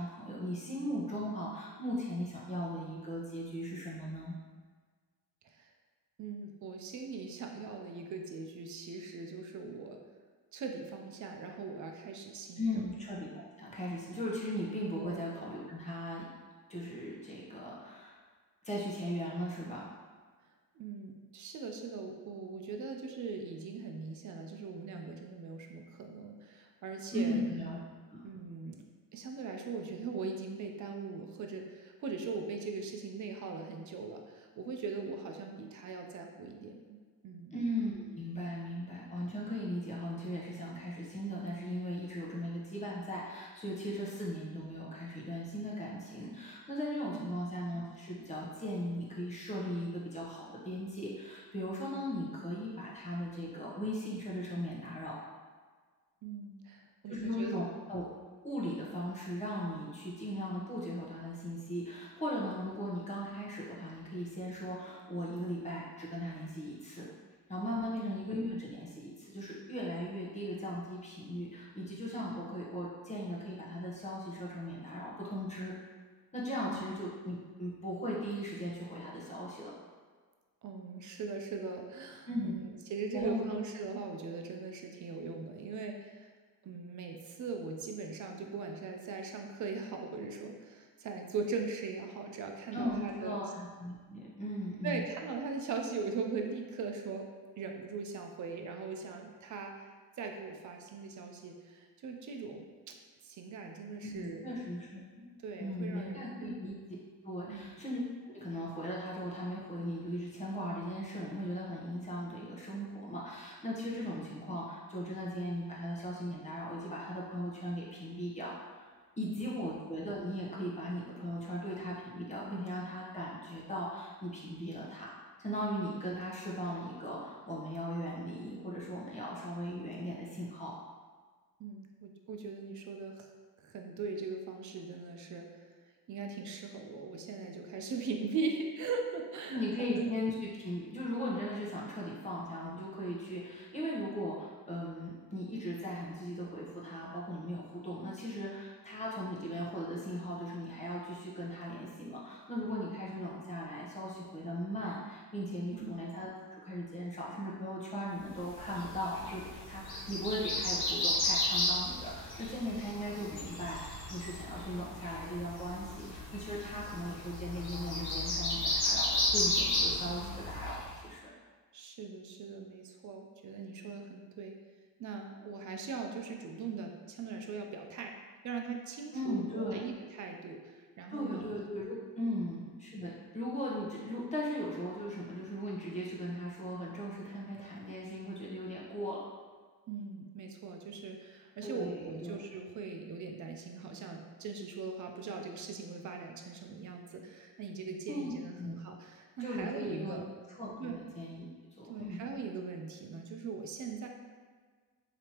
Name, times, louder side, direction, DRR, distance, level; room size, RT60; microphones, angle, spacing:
voice 1, 0.0-4.3 12.6-16.3 16.7-18.1 18.6-19.8 27.1-27.8 28.1-28.2 37.5-55.2 57.1-58.1 58.4-67.1 67.5-75.7 76.3-79.7 82.3-82.6 83.1-83.6 92.7-95.1 104.0-105.3 105.6-106.8 107.2-108.0 108.2-118.8 119.2-125.1 125.4-130.7 139.5-171.3 179.1-179.8 181.1-189.2 191.6-192.4 198.1-198.8 199.4-200.2 200.6-201.4 201.8-202.2, equal, 20° left, -5 dB, 0.9 m, -38 dB
voice 2, 6.2-10.0 10.5-12.8 14.9-15.3 20.8-27.4 28.2-28.8 29.1-37.0 37.2-37.5 47.1-47.3 56.2-57.5 67.7-68.1 76.7-76.8 80.6-86.3 86.6-93.4 94.8-97.3 97.6-99.7 100.2-102.9 103.2-104.4 105.4-106.6 107.5-107.7 114.0-114.1 119.2-119.7 131.6-133.3 133.6-135.5 136.1-140.1 155.7-156.0 170.0-170.4 171.7-174.6 175.0-178.1 178.4-181.5 182.3-182.5 189.9-200.2 200.8-201.0 201.9-204.1, right 4 dB, 50° right, 3 dB, 0.5 m, -40 dB
sound 1, 158.5-170.9, left 1 dB, 80° left, 1.2 m, -34 dB
3.4 x 2.9 x 2.9 m, 1.5 s
cardioid pair, 100°, 38 cm